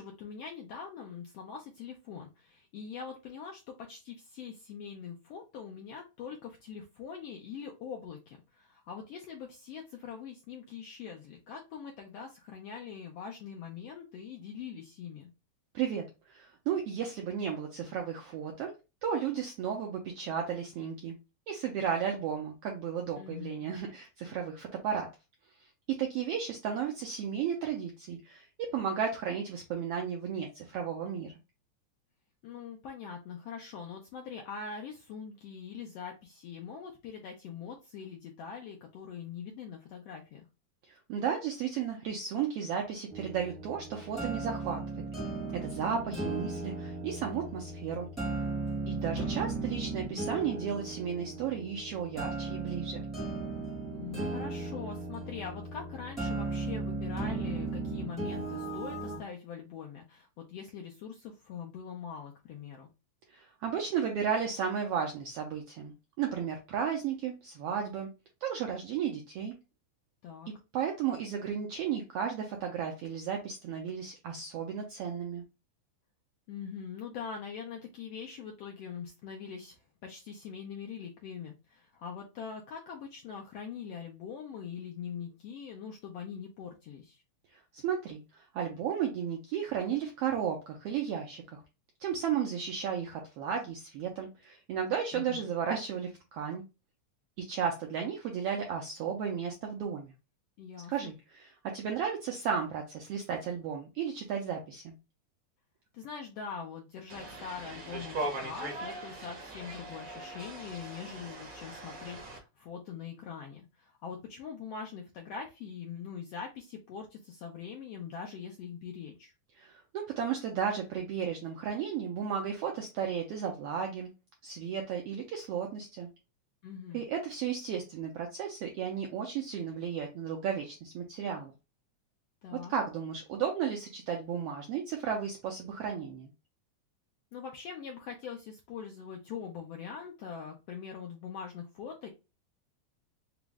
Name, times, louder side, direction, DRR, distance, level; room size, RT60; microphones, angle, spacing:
voice 1, 0.0-15.3 23.2-23.6 32.4-40.4 45.9-46.2 49.0-49.3 53.9-62.9 70.2-70.5 76.5-79.7 80.0-87.2 95.1-95.5 100.6-101.1 105.9-119.3 126.6-127.0 132.4-132.7 137.3-142.1, left 6 dB, 80° left, 1 dB, 1.4 m, -43 dB
voice 2, 15.7-18.7 19.0-21.2 21.5-25.1 25.9-31.3 40.9-44.8 45.5-48.1 48.9-53.0 63.3-68.1 68.4-69.5 70.7-75.4 87.5-91.6 92.0-96.6 97.4-100.1 100.9-104.9 119.6-124.1 124.4-126.1 126.9-131.5 132.7-136.3, right 7 dB, 85° right, 2 dB, 1.3 m, -34 dB
sound 1, 43.1-59.2, right 3 dB, ahead, 0.4 m, -36 dB
sound 2, 107.1-112.4, right 2 dB, 65° right, 0.8 m, -40 dB
4.9 x 2.0 x 3.4 m, 0.28 s
omnidirectional pair, 3.4 m